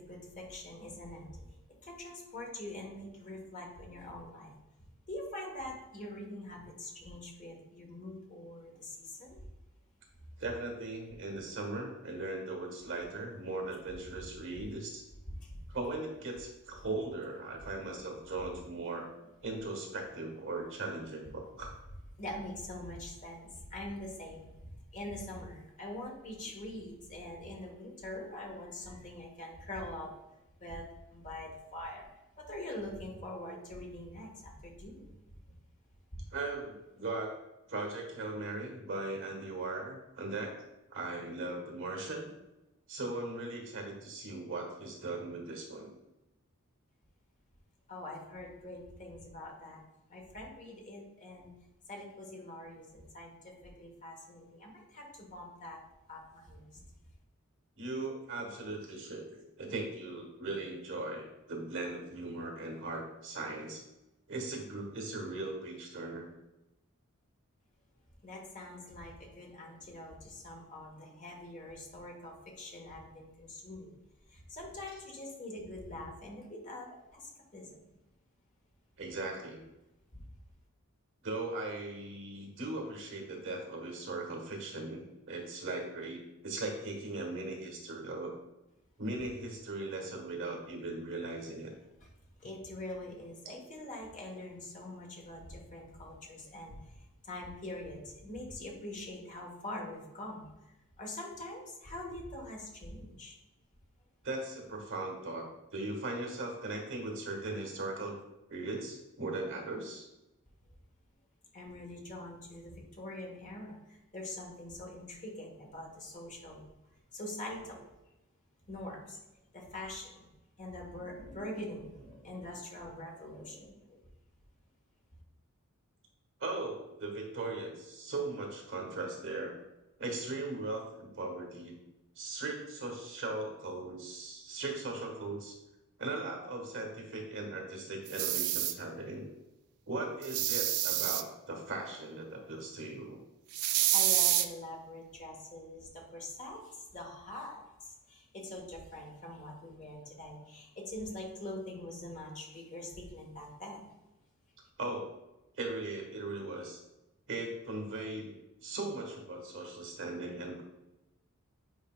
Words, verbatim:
good fiction, isn't it? It can transport you and make you reflect on your own life. Do you find that your reading habits change with your mood or the season? Definitely in the summer, I learn towards lighter, more adventurous reads. But when it gets colder, I find myself drawn to more introspective or challenging book. That makes so much sense. I'm the same. In the summer, I want beach reads, and in the winter, I want something I can curl up with by the fire. What are you looking forward to reading next after June? I've got Project Hail Mary by Andy Weir on deck. I love The Martian, so I'm really excited to see what he's done with this one. Oh, I've heard great things about that. My friend read it and said it was hilarious and scientifically fascinating. I might have to bump that up my list. You absolutely should. I think you'll really enjoy the blend of humor and hard science. It's a gr- it's a real page turner. That sounds like a good antidote to some of the heavier historical fiction I've been consuming. Sometimes you just need a good laugh and a bit of escapism. Exactly. Though I do appreciate the depth of historical fiction, it's like re- it's like taking a mini history a mini history lesson without even realizing it. It really is. I feel like I learned so much about different cultures and time periods. It makes you appreciate how far we've come, or sometimes how little has changed. That's a profound thought. Do you find yourself connecting with certain historical periods more than others? I'm really drawn to the Victorian era. There's something so intriguing about the social, societal norms, the fashion, and the bur- burgeoning industrial revolution. Oh, the Victorians. So much contrast there. Extreme wealth and poverty, strict social codes, strict social codes, and a lot of scientific and artistic innovations happening. What is it about the fashion that appeals to you? I love the elaborate dresses, the corsets, the hats. It's so different from what we wear today. It seems like clothing was a much bigger statement back then. Oh, it really, it really was. It conveyed so much about social standing and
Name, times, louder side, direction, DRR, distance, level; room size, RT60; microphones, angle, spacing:
voice 1, 0.0-4.5 5.1-9.4 15.4-15.6 22.2-24.5 24.9-30.1 30.6-32.1 32.4-35.1 36.1-36.2 47.9-49.8 50.1-51.5 51.9-55.8 56.1-56.8 68.2-74.0 74.3-77.8 80.1-80.2 92.4-97.0 97.2-103.4 111.5-116.6 117.1-117.9 118.7-119.2 119.5-120.3 120.6-124.0 143.9-147.6 148.1-153.9, left 1 dB, 35° left, 0 dB, 1.3 m, -44 dB
voice 2, 10.4-15.0 15.7-19.1 19.4-21.7 26.4-26.5 36.3-37.4 37.7-40.6 40.9-42.3 42.9-45.9 57.8-63.8 64.3-66.3 79.0-79.6 81.2-88.3 89.0-91.7 104.2-105.4 105.7-108.2 108.5-110.1 126.4-129.6 130.0-131.7 132.1-135.6 136.0-139.3 139.9-143.2 154.8-155.1 155.6-156.8 157.3-158.3 158.6-160.6, right 2 dB, 60° right, 2 dB, 1.4 m, -39 dB
sound 1, 138.1-138.7 140.2-141.2 143.5-144.5, right 13 dB, 90° right, 0.4 m, -28 dB
8.1 x 4.9 x 2.3 m, 0.96 s
head